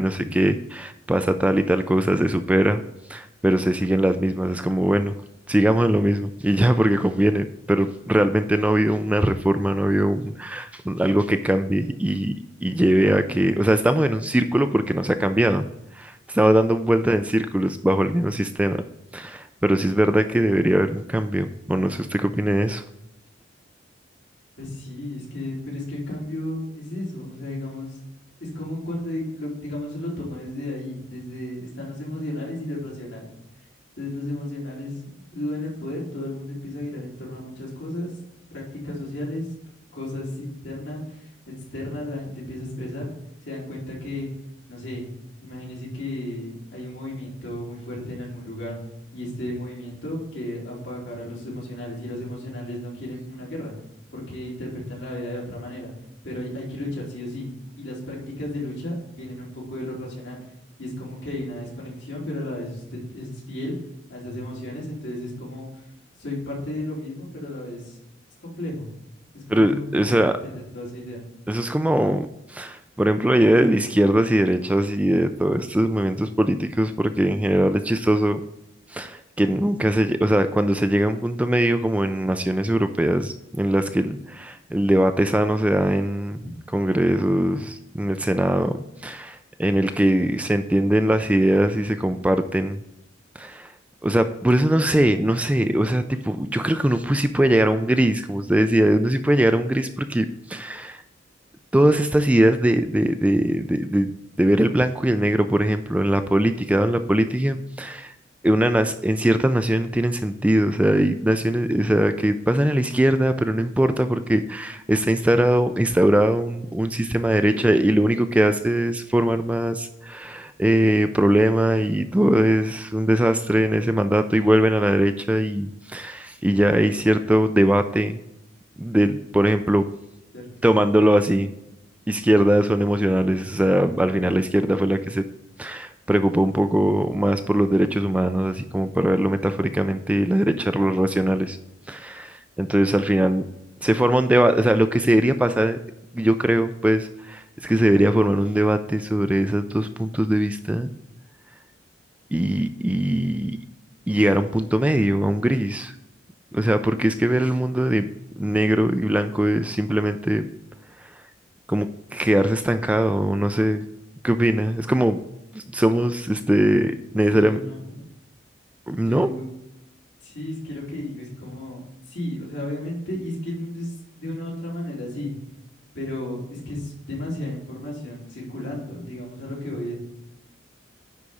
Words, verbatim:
no sé qué, pasa tal y tal cosa, se supera, pero se siguen las mismas. Es como, bueno, sigamos en lo mismo y ya porque conviene, pero realmente no ha habido una reforma, no ha habido un- un- algo que cambie y, y lleve a que, o sea, estamos en un círculo porque no se ha cambiado. Estamos dando vueltas en círculos bajo el mismo sistema, pero sí es verdad que debería haber un cambio, o no sé usted qué opina de eso. Pues sí, es que, pero es que el cambio es eso, o sea, digamos, es como cuando, di- lo- digamos, se lo toma desde ahí, desde, están los emocionales y los racionales. Entonces los emocionales suben el poder, todo el mundo empieza a girar en torno a muchas cosas, prácticas sociales, cosas internas, externas, la gente empieza a expresar, se dan cuenta que, no sé, imagínense que hay un movimiento muy fuerte en algún lugar y este movimiento quiere apagar a los emocionales y los emocionales no quieren una guerra porque interpretan la vida de otra manera, pero hay, hay que luchar sí o sí y las prácticas de lucha vienen un poco de lo racional y es como que hay una desconexión, pero a la vez usted es fiel a esas emociones, entonces es como soy parte de lo mismo, pero a la vez es complejo, es Pero, complejo o como sea, entender toda esa idea. eso es como, por ejemplo, la idea de izquierdas y derechas y de todos estos movimientos políticos, porque en general es chistoso que nunca se, lle- o sea, cuando se llega a un punto medio como en naciones europeas, en las que el, el debate sano se da en congresos, en el Senado, en el que se entienden las ideas y se comparten. O sea, por eso no sé, no sé, o sea, tipo, yo creo que uno pues sí puede llegar a un gris, como usted decía, uno sí puede llegar a un gris porque todas estas ideas de, de, de, de, de- de ver el blanco y el negro, por ejemplo, en la política, en la política, en, una, nas- en ciertas naciones tienen sentido, o sea, hay naciones, o sea, que pasan a la izquierda, pero no importa porque está instaurado, instaurado un, un sistema de derecha y lo único que hace es formar más eh, problema y todo es un desastre en ese mandato y vuelven a la derecha y, y ya hay cierto debate del, por ejemplo, ¿Cierto? tomándolo así, izquierdas son emocionales, o sea, al final la izquierda fue la que se preocupó un poco más por los derechos humanos, así como para verlo metafóricamente, y la derecha los racionales. Entonces al final se forma un debate, o sea, lo que se debería pasar, yo creo, pues, es que se debería formar un debate sobre esos dos puntos de vista y, y- y llegar a un punto medio, a un gris. O sea, porque es que ver el mundo de negro y blanco es simplemente como quedarse estancado, o no sé, ¿qué opina? Es como somos, este, necesariamente, No, ¿no? yo sí, es que lo que digo es como, sí, o sea, obviamente, y es que el mundo es de una u otra manera, sí, pero es que es demasiada información circulando, digamos a lo que voy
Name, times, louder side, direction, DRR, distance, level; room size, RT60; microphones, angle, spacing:
voice 1, 0.0-2.8 3.1-5.1 5.5-12.3 12.6-15.7 15.9-18.8 19.1-22.8 69.5-70.4 71.5-78.4 78.9-92.8 93.4-93.7 94.0-101.0 101.7-104.1 104.4-108.1 108.4-128.2 128.8-129.9 130.6-131.5 132.1-135.3 135.6-141.6 141.9-143.5 143.8-145.8 146.1-150.9 152.3-153.6 154.1-155.9 156.5-158.1 158.4-160.5 161.0-161.1 161.7-163.8 164.2-165.2 165.5-167.6 168.9-169.3, right 1 dB, 5° right, 9 dB, 0.3 m, -21 dB
voice 2, 24.6-28.0 28.4-33.3 34.0-38.1 38.5-39.5 39.9-43.1 43.4-44.3 44.7-45.1 45.4-48.8 49.1-53.7 54.1-55.9 56.2-60.4 60.8-63.8 64.1-65.7 66.2-68.0 68.4-68.9 69.3-71.2 86.4-86.5 117.4-117.6 130.3-130.6 140.7-141.0 167.3-167.9 169.0-169.5 170.2-175.3 175.9-180.0, left 1 dB, 70° left, -3 dB, 3.1 m, -33 dB
9.9 x 4.1 x 4.8 m, 0.87 s
head